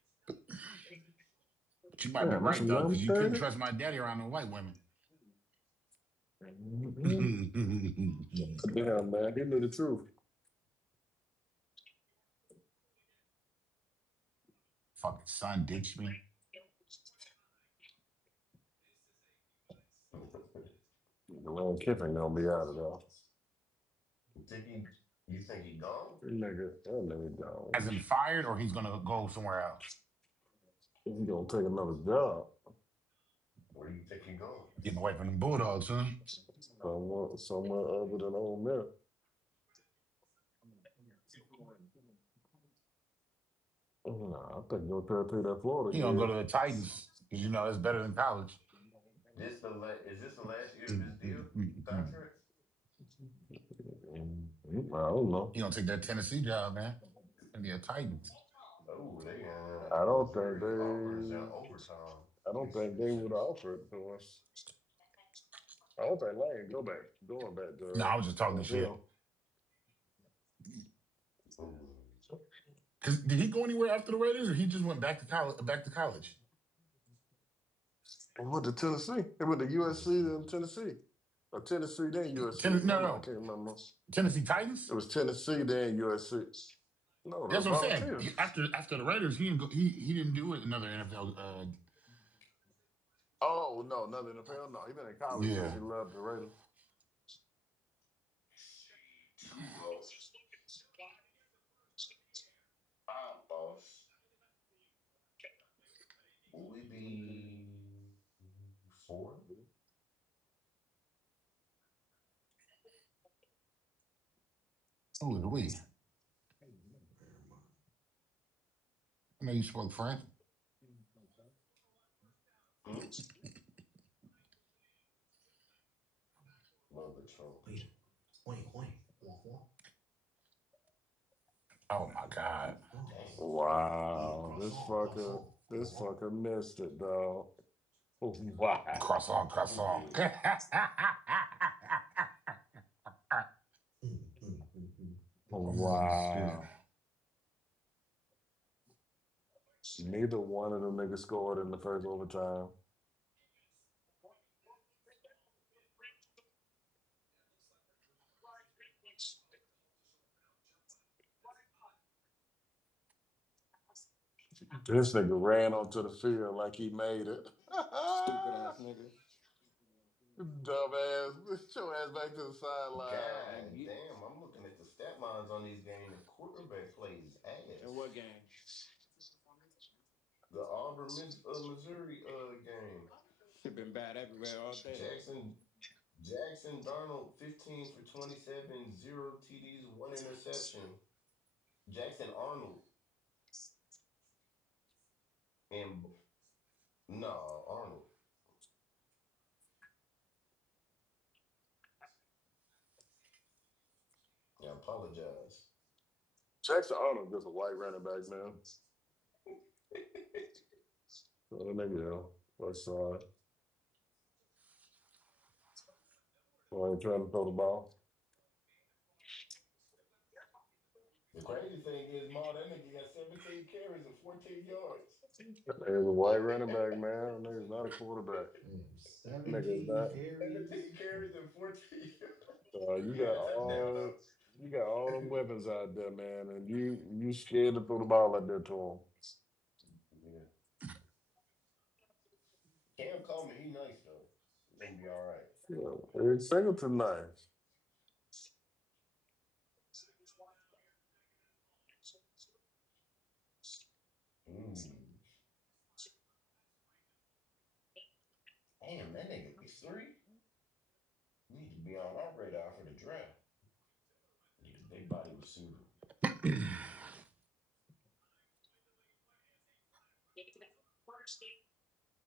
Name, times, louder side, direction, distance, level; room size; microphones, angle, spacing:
voice 1, 0.5-0.9 2.0-4.7 7.0-8.8 15.0-16.1 27.7-29.9 34.8-36.2 45.9-48.6 50.9-52.1 55.5-57.0 57.5-58.3 67.9-68.9 70.6-70.8 73.0-76.3 82.4-83.2 84.1-84.9 87.5-91.8 94.5-94.6 95.3-95.8 99.4-99.8 115.2-115.8 119.4-120.2 131.9-132.7 139.0-142.6 143.3-143.4 145.6-146.7 223.4-223.5 227.9-228.0 240.8-241.0 266.2-267.2, right 4 dB, 25° right, 0.9 m, -35 dB
voice 2, 1.0-1.3 8.1-9.0 9.3-9.5 13.1-13.2 17.1-17.7 18.8-18.9 19.2-19.3 19.7-20.1 39.7-39.8 58.5-58.7 70.7-70.8 79.8-80.3 100.8-101.4 101.8-101.9 102.3-102.6 104.7-104.9 105.8-106.5 117.2-117.7 121.3-121.4 121.8-122.0 122.5-122.6 124.8-124.9 126.5-126.6 127.7-127.9 128.5-129.6 132.9-133.4 134.1-135.5 135.7-136.2 138.5-138.6 144.0-145.2 149.7-150.0 153.4-153.6 154.6-154.7 155.2-155.4 155.7-156.1 157.3-157.8 160.0-160.8 161.7-161.9 202.1-202.2 203.2-203.4 207.8-207.9 216.5-216.6 218.7-218.8 219.1-219.2 219.8-219.9 228.6-230.7 231.1-231.2 233.6-233.8 244.8-244.9 250.0-251.2 268.3-268.4 269.3-270.1 271.4-271.5, right 3 dB, 80° right, 2.3 m, -51 dB
voice 3, 2.2-3.4 6.4-7.3 8.4-10.0 16.1-16.2 16.5-16.6 21.3-23.0 26.2-27.7 29.8-29.9 31.1-32.5 36.3-38.9 44.0-46.3 47.4-47.5 53.2-53.6 53.8-55.5 59.8-61.5 62.5-64.4 66.0-68.1 68.5-68.9 72.3-72.4 78.1-80.9 81.5-83.9 84.9-86.7 87.2-88.2 93.4-96.5 97.3-97.4 100.7-101.1 102.0-102.1 102.3-102.4 105.4-105.5 107.0-107.7 116.6-117.0 123.1-123.2 133.4-135.4 135.7-137.4 138.2-139.2 145.5-146.7 149.8-152.7 156.0-156.1 158.4-158.9 159.2-159.3 161.4-161.5 164.0-164.1 164.7-167.4 167.7-168.7 170.4-173.4 178.7-178.9 179.2-179.3 181.1-181.2 184.4-184.8 190.5-190.7 193.5-193.7 206.6-208.8 211.1-211.2 211.5-212.3 212.6-213.2 216.7-217.9 219.2-219.4 220.4-220.5 225.4-225.5 225.8-228.4 229.5-230.1 232.7-234.1 234.6-239.3 244.8-244.9 245.7-247.3 248.3-248.5 249.9-250.0 253.6-253.8 254.8-254.9 256.0-256.1 258.0-258.1 271.1-271.5, left 1 dB, 10° left, 1.0 m, -36 dB
voice 4, 24.5-24.9 25.3-26.1 33.7-35.0 49.3-51.5 51.8-52.3 55.1-55.2 56.5-56.6 58.3-62.2 62.6-63.4 71.6-72.2 98.5-100.6 103.1-104.1 106.5-108.1 108.4-109.4 122.8-123.1 126.9-127.6 132.6-132.8 133.1-133.4 139.7-140.2 173.1-178.1 180.5-183.1 184.9-185.5 186.2-191.0 191.9-192.8 195.7-196.2 197.1-198.0 204.6-205.6 209.5-209.6 209.9-210.0 210.3-210.5 221.3-225.2 226.7-226.8 230.4-232.5 233.1-234.1 234.4-234.5 235.1-235.3 239.9-240.5 243.0-244.2 244.7-245.5 254.5-255.4 258.8-260.2 261.5-263.3 264.6-265.8, left 5 dB, 55° left, 2.3 m, -47 dB
voice 5, 168.1-169.1 173.5-173.9 177.8-178.5 179.5-179.7 183.1-185.0, left 11 dB, 80° left, 0.9 m, -46 dB
8.7 x 3.8 x 4.6 m
cardioid pair, 125°, 6 cm